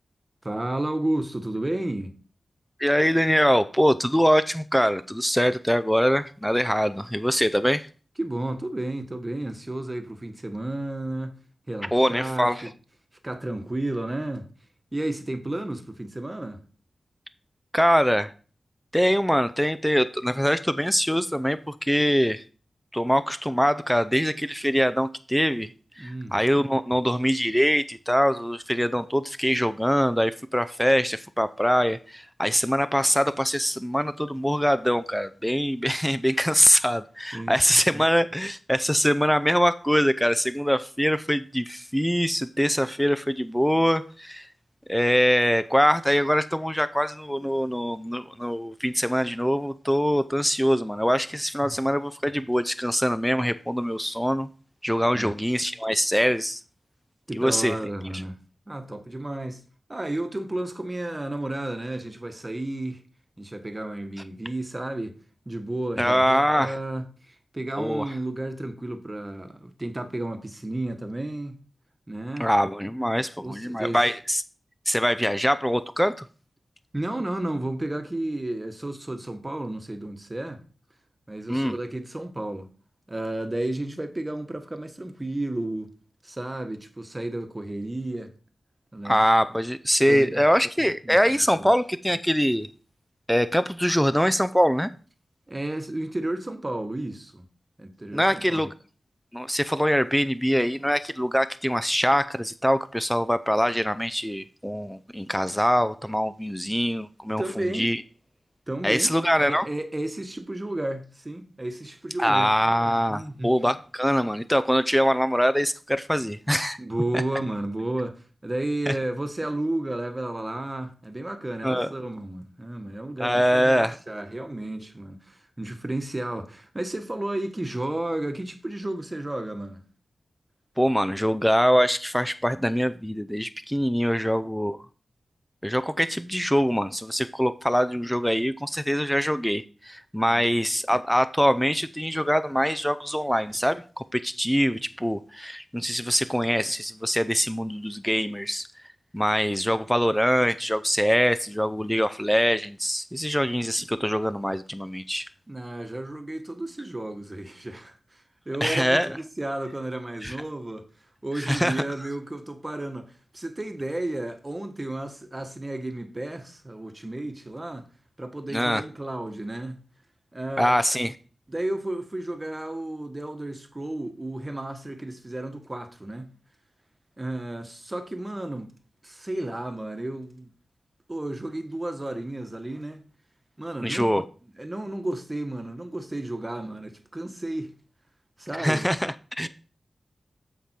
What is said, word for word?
Fala, Augusto, tudo bem? E aí, Daniel? Pô, tudo ótimo, cara. Tudo certo até agora, né? Nada errado. E você, tá bem? Que bom, tô bem, tô bem, ansioso aí pro fim de semana, Pô, nem relaxar, fala. fi- ficar tranquilo, né? E aí, você tem planos pro fim de semana? Cara, tenho, mano, tem, tem. Eu tô- na verdade, tô bem ansioso também porque tô mal acostumado, cara, desde aquele feriadão que teve. Hum, Aí eu não, não dormi direito e tal, o feriadão todo fiquei jogando, aí fui pra festa, fui pra praia. Aí semana passada eu passei a semana todo morgadão, cara, bem, bem, bem cansado. Aí essa eita. semana, essa semana a mesma coisa, cara. Segunda-feira foi difícil, terça-feira foi de boa. É, quarta, e agora estamos já quase no, no, no, no- no fim de semana de novo. Tô, tô ansioso, mano. Eu acho que esse final de semana eu vou ficar de boa, descansando mesmo, repondo o meu sono, jogar um Ah, joguinho, assistir mais séries. que E da você? Tem hora, planos? mano. Ah, top demais. Ah, eu tenho planos com a minha namorada, né? A gente vai sair, a gente vai pegar um Airbnb, sabe? De boa, Ah, relaxar, pegar boa. um lugar tranquilo pra tentar pegar uma piscininha também, né? Ah, bom demais, pô, bom Os demais. Vai, dois. você vai viajar para outro canto? Não, não, não. Vamos pegar aqui. Eu sou, sou de São Paulo, não sei de onde você é, mas eu sou Hum, daqui de São Paulo. Ah, daí a gente vai pegar um pra ficar mais tranquilo, sabe? Tipo, sair da correria, né? ah, pode ser. Eu acho Pra que é aí em São descansar. Paulo que tem aquele é, Campos do Jordão é em São Paulo, né? É o interior de São Paulo, isso. É o interior Não de é São aquele lugar. Paulo. Você falou em Airbnb aí, não é aquele lugar que tem umas chácaras e tal, que o pessoal vai pra lá geralmente com- em casal, tomar um vinhozinho, comer um Também, fundi. É esse também. lugar, né, não? É, é, é esse tipo de lugar, sim. É esse tipo de lugar. Ah, pô, Uhum. bacana, mano. Então, quando eu tiver uma namorada, é isso que eu quero fazer. Boa, mano, boa. Daí é, você aluga, leva ela lá. É bem bacana, elas amam, mano. Ama, é um lugar pra você É, relaxar, realmente, mano. Um diferencial. Mas você falou aí que joga. Que tipo de jogo você joga, mano? pô, mano, jogar eu acho que faz parte da minha vida. Desde pequenininho eu jogo. Eu jogo qualquer tipo de jogo, mano. Se você colo- falar de um jogo aí, com certeza eu já joguei. Mas a- atualmente eu tenho jogado mais jogos online, sabe? Competitivo, tipo, não sei se você conhece, se você é desse mundo dos gamers, mas jogo Valorant, jogo C S, jogo League of Legends, esses joguinhos assim que eu tô jogando mais ultimamente. Ah, já joguei todos esses jogos aí, já. Eu era muito É? viciado quando era mais novo. Hoje em dia, meio que eu tô parando. Pra você ter ideia, ontem eu ass- assinei a Game Pass, a Ultimate lá, pra poder jogar em Ah, cloud, né? Ah, ah, sim. daí eu fui, fui jogar o The Elder Scroll, o remaster que eles fizeram do quatro, né? Ah, só que, mano, sei lá, mano, eu, pô, eu joguei duas horinhas ali, né? Mano, não, Enjoou. não, não gostei, mano. Não gostei de jogar, mano. Tipo, cansei, sabe?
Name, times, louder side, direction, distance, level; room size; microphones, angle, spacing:
voice 1, 0.4-2.1 8.2-11.4 11.7-12.7 13.2-14.5 14.9-16.6 26.0-26.4 37.3-37.6 51.6-51.7 55.1-55.3 57.3-58.4 58.7-59.6 59.9-63.0 63.4-65.1 65.4-66.2 66.5-71.6 72.1-72.5 73.1-74.0 76.9-80.6 81.3-82.7 83.1-85.9 86.2-88.3 88.9-89.2 90.1-90.4 91.0-91.7 95.5-97.4 97.8-98.6 107.4-107.9 108.7-109.1 109.4-112.5 113.1-113.5 116.8-129.8 140.3-140.5 155.5-160.8 161.2-167.9 168.2-169.8 170.3-170.8 171.5-176.3 177.2-178.7 179.0-180.5 181.1-183.0 183.6-184.1 184.6-187.7 188.4-188.9, right 1 dB, 25° right, 1.4 m, -32 dB
voice 2, 2.8-7.9 11.9-12.7 17.7-18.3 18.9-22.4 22.9-25.7 26.0-44.5 44.9-54.5 54.8-56.6 57.3-57.8 66.0-66.7 67.8-68.1 72.4-74.4 74.9-76.2 81.5-81.8 89.0-92.7 93.3-94.9 98.1-98.7 99.3-108.0 108.8-109.7 112.2-116.8 117.1-117.2 118.9-119.0 121.6-121.9 123.2-124.0 130.8-134.8 135.6-148.7 149.1-155.3 158.6-159.2 160.2-160.4 161.4-161.8 168.5-168.8 170.6-171.1 183.8-184.2 188.6-189.5, equal, 5° left, 0.6 m, -23 dB
7.7 x 5.3 x 4.4 m
cardioid pair, 45°, 0 cm